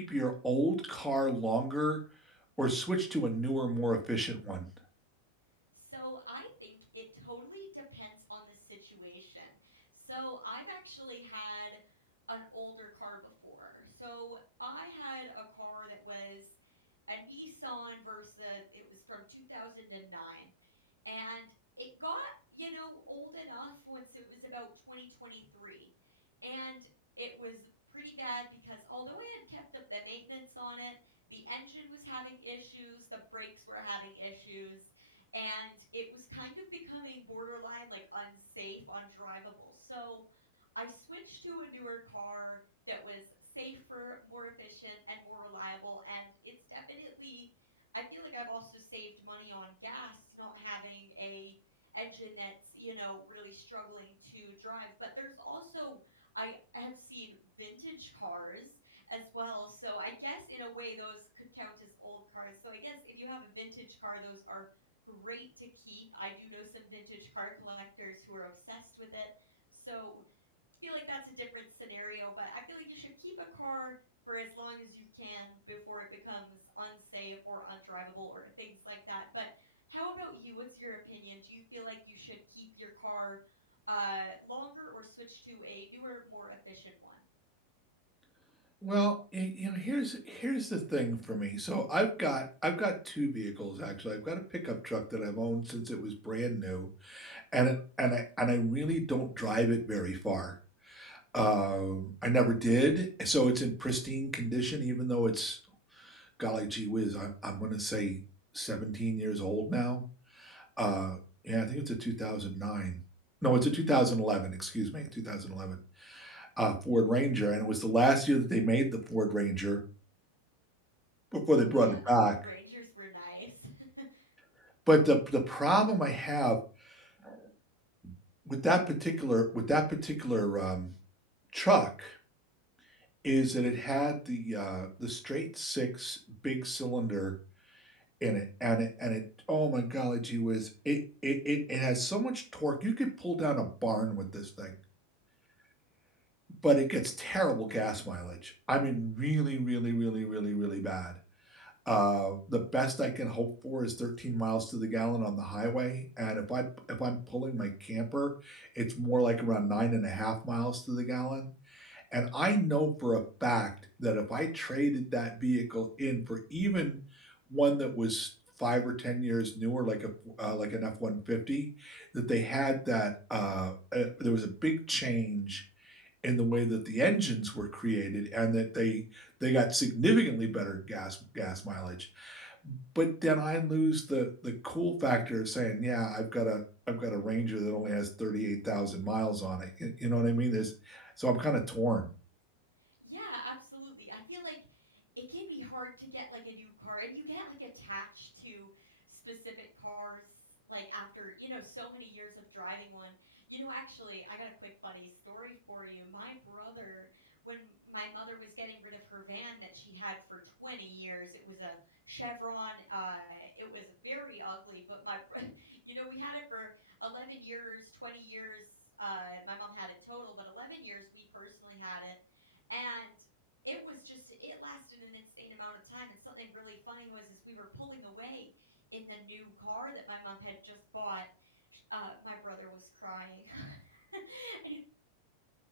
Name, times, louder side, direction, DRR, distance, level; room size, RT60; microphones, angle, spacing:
voice 1, 0.0-2.0 2.6-4.7 88.8-100.5 100.8-105.6 106.0-108.2 108.5-110.0 110.4-111.2 111.4-113.0 113.4-119.8 121.3-122.3 124.9-127.5 128.0-128.1 128.5-130.9 131.5-132.2 133.2-136.2 136.4-137.3 138.2-139.2 139.5-144.7 146.6-151.2 151.5-163.7 164.0-168.3 168.6-186.6 186.9-192.1, right 1 dB, ahead, 1 dB, 2.8 m, -31 dB
voice 2, 5.7-11.8 12.3-16.4 17.1-20.5 21.0-21.5 21.8-25.9 26.4-26.9 27.2-40.2 40.7-42.6 42.9-43.2 43.5-47.5 47.9-51.5 51.9-64.6 65.1-69.3 69.7-70.2 70.8-73.9 74.3-83.4 83.9-87.2 121.5-122.0 122.4-124.3 193.0-195.0 195.3-200.3 200.6-218.6 219.0-223.2 223.6-234.8, right 1 dB, 85° right, 0 dB, 3.1 m, -44 dB
7.7 x 6.7 x 5.4 m, 0.34 s
figure-of-eight pair, 90°, 0 cm